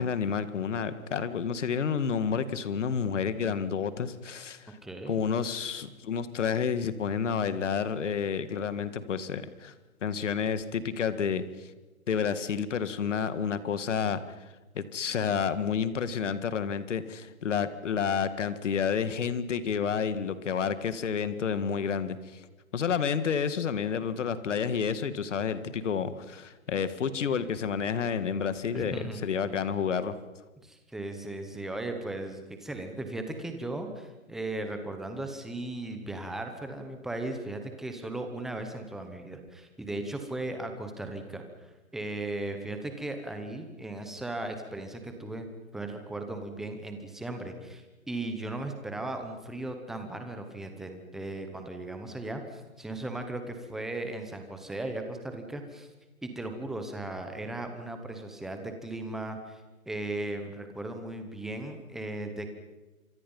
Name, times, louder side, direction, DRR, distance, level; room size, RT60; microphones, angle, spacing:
voice 1, 0.0-4.8 5.1-9.7 10.0-11.7 12.1-14.5 14.7-22.5 22.7-30.2, left 7 dB, 60° left, 12 dB, 2.1 m, -30 dB
voice 2, 4.8-5.2 28.7-29.3 30.6-45.5 45.7-55.9 56.2-59.6 59.9-62.5, right 2 dB, ahead, 6 dB, 0.9 m, -37 dB
28.0 x 26.0 x 5.6 m, 1.2 s
hypercardioid pair, 160°, 42 cm